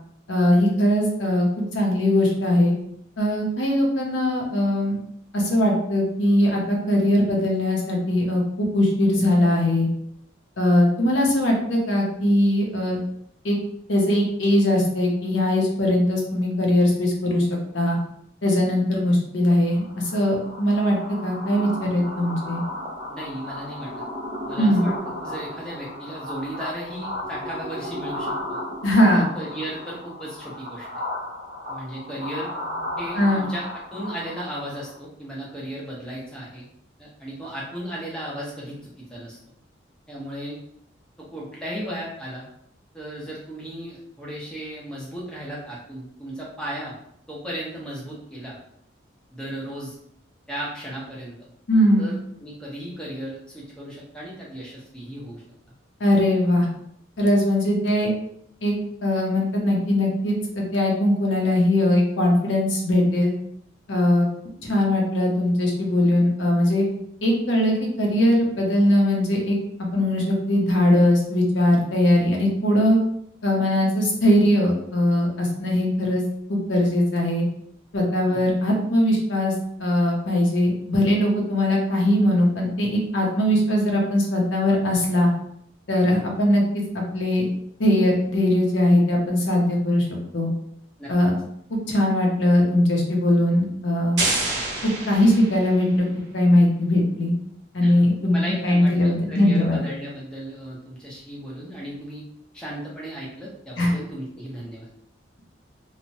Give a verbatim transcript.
अ, ही खरंच अ, खूप चांगली गोष्ट आहे. अ, काही लोकांना अ, असं वाटतं, की आता करियर बदलण्यासाठी अ, खूप उशीर झाला आहे. अ, तुम्हाला असं वाटतं का, की अ, एक त्याचं एक एज असते, की ह्या एजपर्यंतच तुम्ही करियर स्विच करू शकता, त्याच्यानंतर मुश्किल आहे, असं तुम्हाला वाटतं का? काय विचार आहेत तुमचे? नाही, मला नाही वाटत. मला असं हं. वाटतं, की जर एखाद्या व्यक्तीला जोडीदारही साठाव्या वर्षी मिळू शकतो, तर हां. करियर तर खूपच छोटी गोष्ट आहे. म्हणजे करियर हे हां. तुमच्या आतून आलेला आवाज असतो, की मला करियर बदलायचं आहे. अ, आणि तो आतून आलेला आवाज कधीच चुकीचा नसतो. त्यामुळे तो कुठल्याही वयात आला, तर जर तुम्ही थोडेसे मजबूत राहिलात आतून, तुमचा पाया तोपर्यंत मजबूत केला, दररोज त्या क्षणापर्यंत, हं. तर तुम्ही कधीही करियर स्विच करू शकता आणि त्यात यशस्वीही होऊ शकता. अरे वाह! खरंच म्हणजे ते एक अ, म्हणतात ना, की नक्कीच ते ऐकून कोणालाही अ, एक कॉन्फिडन्स भेटेल. अ, खूप छान वाटलं तुमच्याशी बोलून. अ, म्हणजे एक कळलं, की करियर बदलणं म्हणजे एक आपण म्हणू शकतो, की धाडस, विचार, तयारी आणि थोडं अ, मनाचं स्थैर्य अ, असणं हे खरंच खूप गरजेचं आहे. हो. स्वतःवर आत्मविश्वास अ, पाहिजे. भले लोकं तुम्हाला काहीही म्हणू, पण ते एक आत्मविश्वास जर आपण स्वतःवर असला, तर आपण नक्कीच आपले ध्येय धैर्य जे आहे ते आपण साध्य करू शकतो. अ, नक्कीच. खूप छान वाटलं तुमच्याशी बोलून. अ, खूप काही शिकायला भेटलं, खूप काही माहिती भेटली आणि तुमचा मलाही छान टाईम वाटलं दिल्याबद्दल करियर धन्यवाद. बदलण्याबद्दल अ, तुमच्याशी बोलून आणि तुम्ही शांतपणे ऐकलत त्याबद्दल तुमचेही धन्यवाद.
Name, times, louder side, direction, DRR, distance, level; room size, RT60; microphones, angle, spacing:
voice 1, 0.3-2.7 3.2-5.0 5.3-9.9 10.6-13.0 13.4-13.6 13.9-18.0 18.4-19.8 20.1-22.6 24.6-24.9 28.8-29.3 33.2-33.5 51.7-52.1 56.0-56.7 57.2-58.1 58.6-58.7 59.0-63.3 63.9-64.3 64.6-66.9 67.2-73.0 73.4-76.2 76.5-77.4 77.9-79.5 79.8-85.3 85.9-87.5 87.8-90.1 90.3-90.5 91.1-91.3 91.7-94.2 94.8-96.0 96.3-97.3 97.7-98.3 98.6-99.8 103.8-103.9, left 1 dB, 80° left, -1 dB, 0.7 m, -20 dB
sound 1, 19.6-35.0, left 1 dB, 35° right, 0.5 m, -34 dB
voice 2, 23.1-23.9 24.4-24.9 25.2-28.6 29.1-30.9 31.7-32.5 33.0-33.6 33.9-36.6 37.0-39.4 40.1-40.6 41.3-42.4 42.9-47.0 47.3-48.6 49.3-50.0 50.5-51.4 52.0-55.4 78.3-78.4 91.0-91.1 97.8-102.2 102.5-104.9, right 1 dB, 5° left, -6 dB, 0.6 m, -35 dB
sound 2, 94.2-96.0, right 2 dB, 65° right, 0.8 m, -27 dB
3.1 x 2.1 x 2.6 m, 0.72 s
head